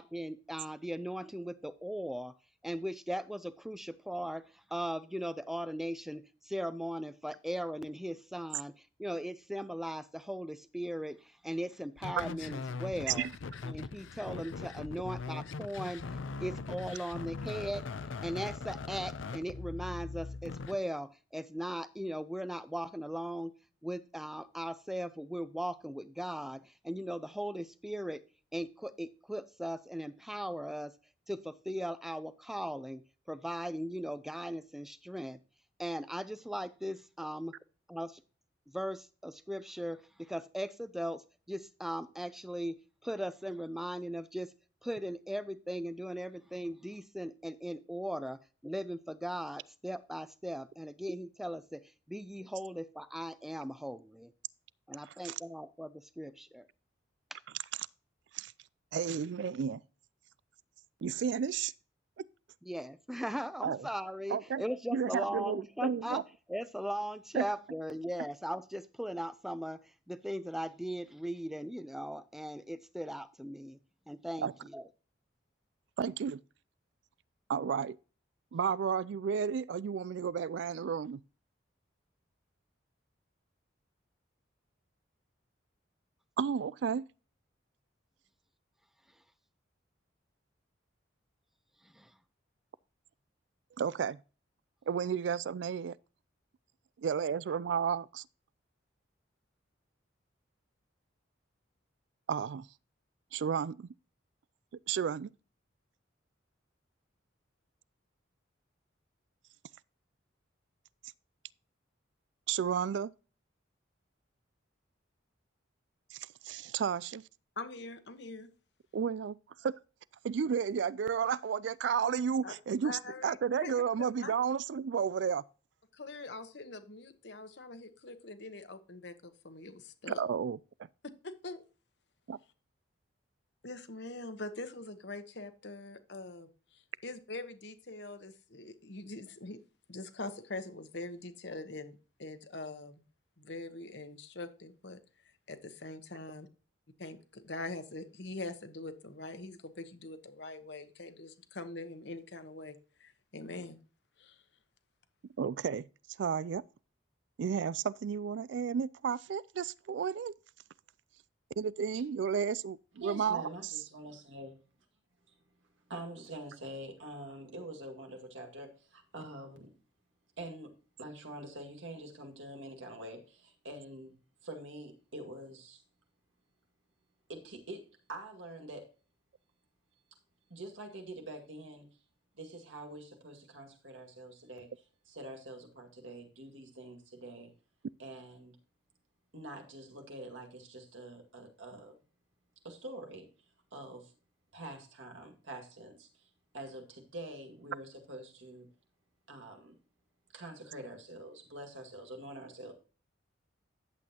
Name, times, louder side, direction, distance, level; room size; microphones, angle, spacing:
voice 1, 0.0-2.3 2.6-8.7 9.0-13.3 13.6-16.0 16.4-17.8 18.2-23.5 23.8-28.2 28.5-30.9 31.3-33.0 33.3-35.4 35.8-37.5 37.9-38.2 38.7-41.2 41.5-42.8 43.0-44.5 44.8-51.8 52.1-54.3 54.9-56.7 57.3-57.4 62.7-66.2 66.5-69.8 70.1-73.8 74.1-74.8 91.8-92.1, equal, ahead, 0.5 m, -38 dB
sound 1, 12.0-20.7, left 4 dB, 80° left, 0.5 m, -41 dB
voice 2, 55.1-55.4 58.3-58.5 58.9-59.8 61.0-61.7 63.6-63.9 64.3-64.6 64.9-66.2 67.3-67.4 74.4-74.5 76.0-76.4 77.5-78.0 78.5-81.2 86.4-87.1 93.8-94.2 94.9-96.0 97.0-98.2 102.3-102.7 103.3-103.9 104.9-105.3 112.5-113.1 116.1-117.2 118.9-119.7 120.2-125.4 130.2-130.6 132.3-132.4 155.4-155.9 156.2-156.6 157.4-160.3 161.6-163.5, right 7 dB, 65° right, 0.3 m, -32 dB
voice 3, 117.6-118.5 122.4-122.5 122.8-123.7 124.2-124.3 125.9-130.2 131.2-131.6 133.6-139.6 139.9-143.0 143.4-145.0 145.5-146.5 147.0-153.8 154.2-154.4, left 2 dB, 60° left, 1.1 m, -44 dB
voice 4, 163.0-164.6 165.9-169.7 170.4-170.7 171.0-174.1 174.4-175.8 177.3-177.8 178.1-178.9 180.5-181.9 182.3-184.7 185.1-187.5 188.0-188.6 189.3-191.9 192.6-193.3 193.7-194.1 194.5-196.2 196.5-198.7 199.3-199.8 200.3-202.7, right 1 dB, 80° right, 2.1 m, -46 dB
10.5 x 8.0 x 2.9 m
head